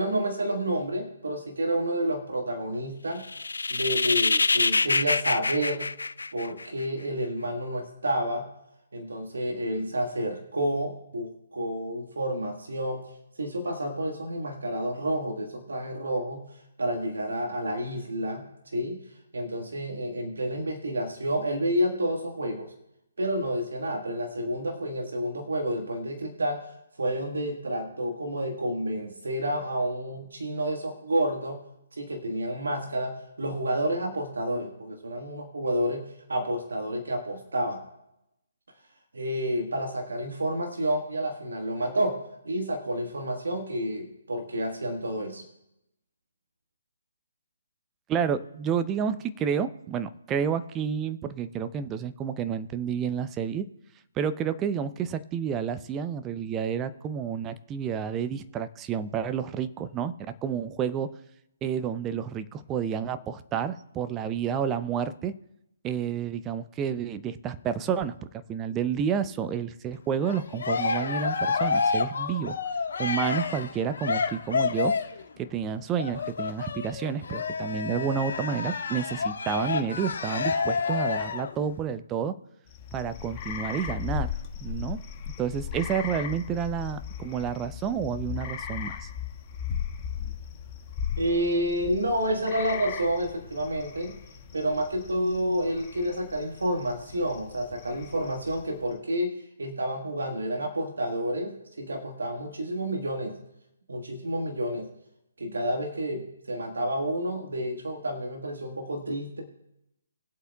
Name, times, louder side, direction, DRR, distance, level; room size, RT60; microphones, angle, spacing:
voice 1, 0.0-3.2 3.7-5.9 6.3-8.5 8.9-13.1 13.4-16.5 16.8-18.5 18.7-19.0 19.3-22.7 23.2-26.7 27.0-31.6 31.9-37.8 39.1-45.4 91.2-94.1 94.5-99.3 99.6-103.4 103.9-104.9 105.4-109.4, right 1 dB, 75° right, 3 dB, 1.6 m, -29 dB
sound 1, 3.2-6.8, left 3 dB, 75° left, 0.5 m, -25 dB
voice 2, 48.1-53.6 54.2-60.1 60.4-61.1 61.6-65.3 65.8-72.6 73.0-74.9 75.4-82.3 82.9-84.3 84.6-85.0 85.4-89.1, right 8 dB, 20° right, 11 dB, 0.6 m, -30 dB
Cheering, 70.2-75.2 76.0-81.5, left 5 dB, 60° left, 1.4 m, -29 dB
Southern Ontario Woodlands, 82.7-98.9, left 8 dB, 25° left, 1.6 m, -37 dB
21.5 x 7.9 x 2.3 m, 0.88 s
figure-of-eight pair, 140°, 0 cm